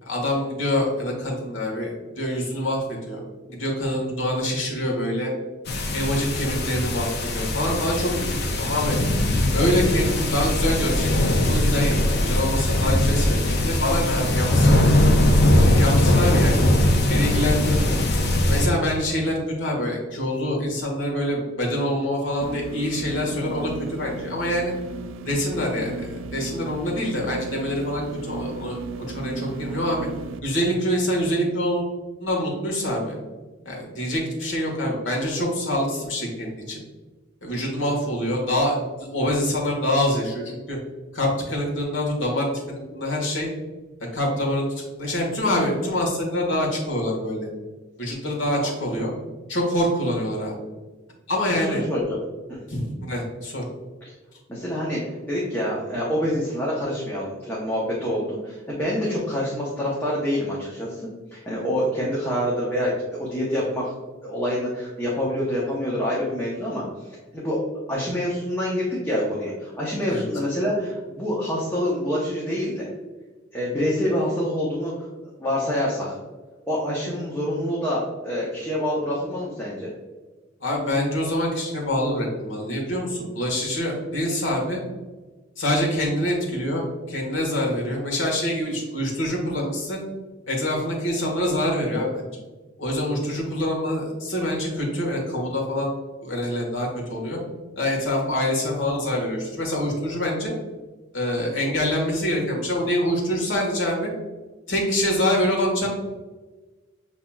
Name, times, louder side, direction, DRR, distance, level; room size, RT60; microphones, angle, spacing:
voice 1, 0.0-3.2 3.5-5.3 5.9-9.0 9.5-14.7 15.5-16.6 17.1-18.0 18.4-24.7 25.2-30.1 30.4-31.8 32.2-33.2 33.6-36.8 37.4-40.8 41.1-43.5 44.1-47.5 48.0-49.1 49.5-50.6 51.3-51.8 52.7-53.6 70.1-70.2 80.6-84.8 85.6-90.0 90.5-92.2 92.8-95.9 96.2-97.4 97.8-100.5 101.1-104.1 104.7-105.9, left 1 dB, 80° left, -1 dB, 1.4 m, -25 dB
sound 1, 5.6-18.7, left 1 dB, 60° left, 0.7 m, -20 dB
sound 2, 22.4-30.4, right 3 dB, 85° right, 0.4 m, -36 dB
voice 2, 51.7-52.2 52.5-52.6 54.0-54.1 54.5-61.0 61.3-63.9 64.2-66.8 67.3-67.6 67.9-72.9 73.5-75.1 75.4-76.2 76.7-79.9, equal, 10° left, -7 dB, 0.8 m, -26 dB
7.3 x 2.9 x 2.3 m, 1.3 s
head